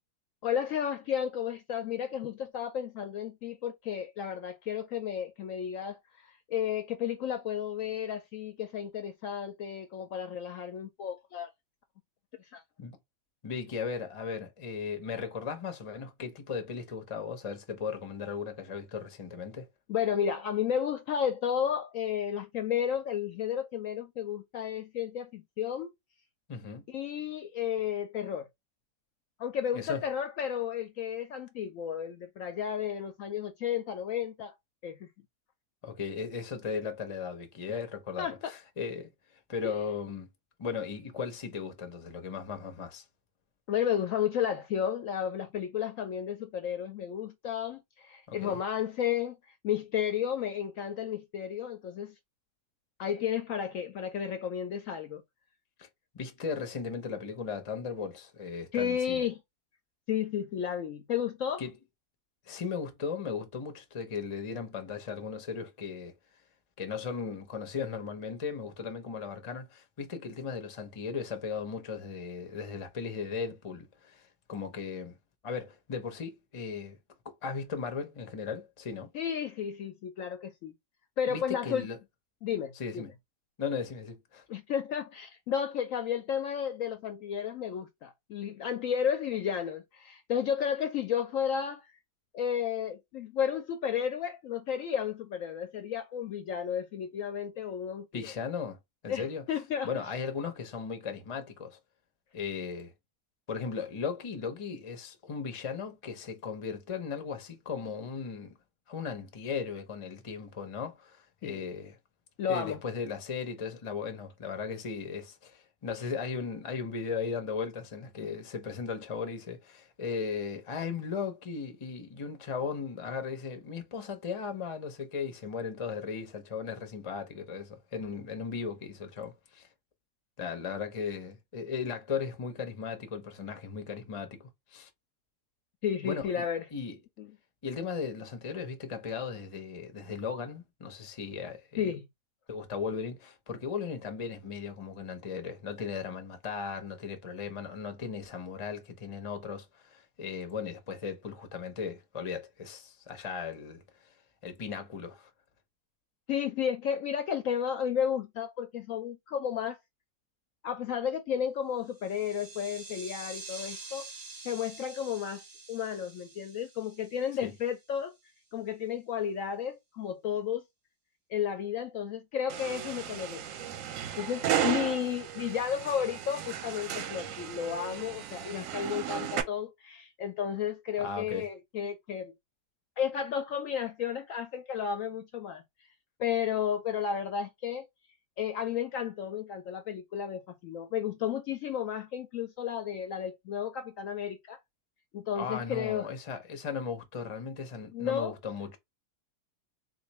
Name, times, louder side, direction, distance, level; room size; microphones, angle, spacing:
voice 1, 0.4-11.5 12.5-12.6 19.9-25.9 26.9-28.5 29.4-34.5 34.8-35.1 37.7-37.8 38.2-38.5 39.6-39.8 43.7-49.4 49.6-52.1 53.0-55.2 58.7-59.4 60.1-61.6 79.1-80.7 81.2-81.9 82.4-83.1 84.5-91.8 92.3-98.3 99.1-99.9 111.4-111.6 112.4-112.8 118.2-118.4 135.8-136.7 137.2-137.3 141.8-142.1 156.3-159.8 160.6-164.1 164.4-165.4 165.7-168.1 168.5-170.6 171.3-173.4 174.2-182.3 183.0-185.6 186.2-187.9 188.4-194.6 195.1-196.1 197.9-198.4, left 8 dB, 70° left, 0.8 m, -32 dB
voice 2, 13.4-19.7 26.5-26.8 29.7-30.0 35.8-39.1 39.5-40.3 40.6-43.0 48.3-48.6 55.8-55.9 56.1-59.3 61.6-61.7 62.5-66.1 66.8-75.2 75.4-77.0 77.2-79.1 81.2-82.0 82.7-83.1 83.6-84.4 98.1-98.8 99.0-99.4 99.8-101.8 102.3-102.9 103.5-108.5 108.9-112.0 112.5-129.7 130.4-134.9 136.0-136.4 136.7-137.0 137.6-141.9 142.5-153.8 154.4-155.3 167.4-167.5 181.0-181.5 195.3-198.8, left 6 dB, 35° left, 0.5 m, -37 dB
sound 1, 161.9-167.9, right 3 dB, 30° right, 0.8 m, -47 dB
sound 2, 172.5-179.4, right 9 dB, 65° right, 0.9 m, -34 dB
3.9 x 2.5 x 2.9 m
omnidirectional pair, 1.7 m